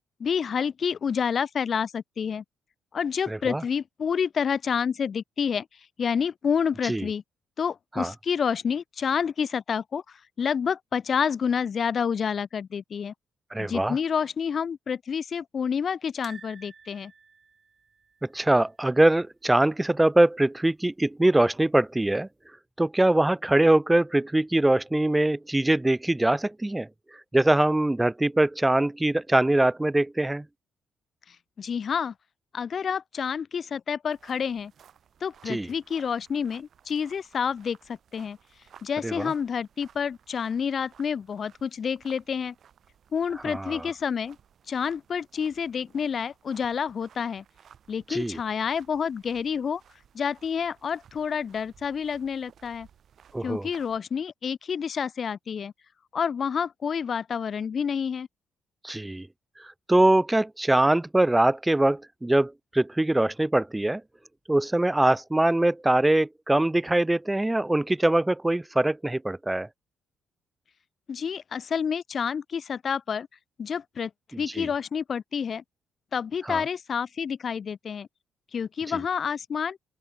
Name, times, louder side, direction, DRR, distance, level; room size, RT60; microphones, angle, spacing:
voice 1, 0.2-2.4 2.9-5.6 6.0-7.2 7.6-10.0 10.4-13.1 13.6-17.1 31.6-32.1 32.5-34.7 35.2-37.8 38.1-38.4 38.8-42.5 43.1-44.4 44.7-47.4 47.9-49.8 50.1-52.9 53.4-55.7 56.1-58.3 71.1-73.3 73.6-74.1 74.4-75.6 76.1-78.1 78.5-79.8, left 7 dB, 50° left, 0.7 m, -28 dB
voice 2, 3.3-3.6 6.8-7.1 8.0-8.1 13.5-14.0 18.2-22.3 22.8-26.9 27.3-30.5 35.5-35.7 39.0-39.3 43.4-43.9 48.1-48.4 53.3-53.7 58.8-59.3 59.9-64.0 64.5-69.7 74.3-74.7 76.5-76.6 78.9-79.0, right 1 dB, 10° right, 0.5 m, -23 dB
sound 1, 16.2-19.3 19.5-19.8 20.0-20.1 21.3-21.9 22.4-22.5, right 5 dB, 40° right, 4.1 m, -51 dB
sound 2, 34.1-54.0, right 8 dB, 60° right, 3.7 m, -58 dB
open air
cardioid pair, 90°, 0 cm